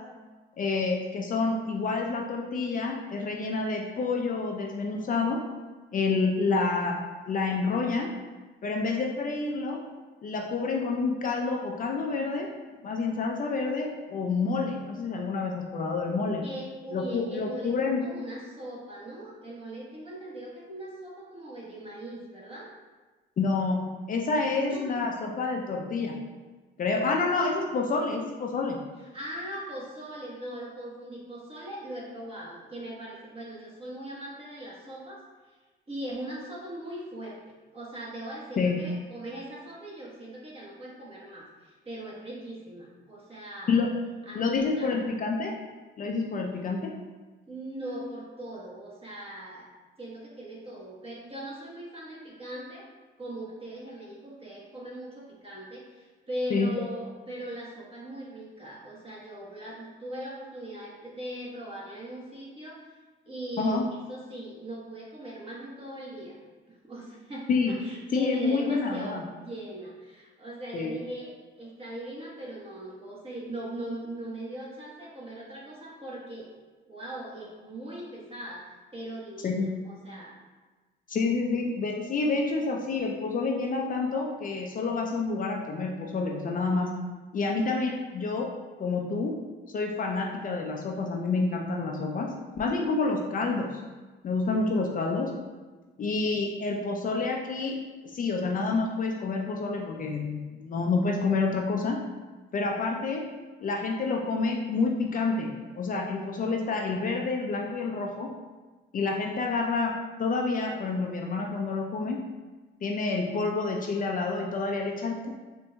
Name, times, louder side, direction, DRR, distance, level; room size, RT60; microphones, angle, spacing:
voice 1, 0.6-5.4 5.9-7.0 7.3-8.1 8.6-9.8 10.2-12.5 12.8-16.4 16.9-18.0 23.4-26.2 26.8-28.8 38.6-38.8 43.7-43.9 44.4-45.6 46.0-46.9 56.5-56.7 63.6-63.8 67.5-67.8 68.1-69.2 70.7-70.9 79.4-79.7 81.1-86.9 87.3-88.5 88.8-89.4 89.7-93.8 94.2-95.3 96.0-102.0 102.5-103.3 103.6-108.3 108.9-112.2 112.8-115.3, left 4 dB, 45° left, 1 dB, 0.4 m, -28 dB
voice 2, 16.4-22.7 24.6-24.9 29.0-35.2 35.9-37.4 37.7-43.8 44.2-45.1 47.5-49.7 50.0-52.9 53.2-63.0 63.2-66.4 66.7-76.5 76.9-80.4, right 1 dB, 30° right, -5 dB, 1.1 m, -40 dB
4.3 x 2.6 x 2.2 m, 1.3 s
cardioid pair, 90°, 20 cm